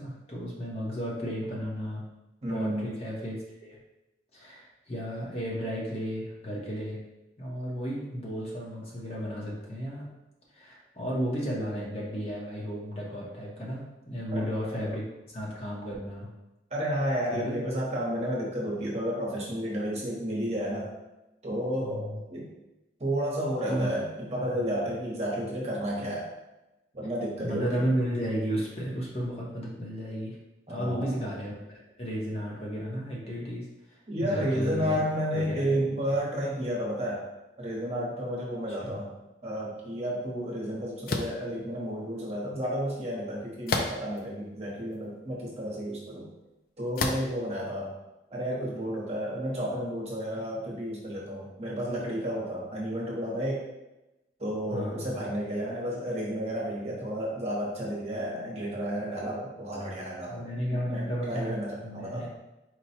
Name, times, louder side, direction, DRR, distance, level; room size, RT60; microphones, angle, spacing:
voice 1, 0.0-2.1 2.5-3.3 3.7-3.8 4.3-7.0 7.4-10.0 10.5-16.3 17.3-17.6 21.8-22.2 23.7-23.9 24.4-24.7 27.4-30.4 30.7-33.7 34.2-35.0 35.3-35.8 38.8-39.0 54.7-55.1 60.3-62.3, equal, 35° left, -5 dB, 0.9 m, -33 dB
voice 2, 2.4-2.9 14.3-14.5 16.7-20.9 21.4-22.5 23.0-26.3 26.9-27.9 30.7-31.2 34.1-37.2 37.6-39.1 39.4-46.3 46.8-47.9 48.3-53.6 54.4-62.3, equal, 35° right, -4 dB, 1.0 m, -31 dB
sound 1, 41.1-41.4 43.7-44.2 44.9-45.0 47.0-47.4, left 3 dB, 50° left, 0.4 m, -29 dB
4.5 x 2.2 x 4.3 m, 0.99 s
head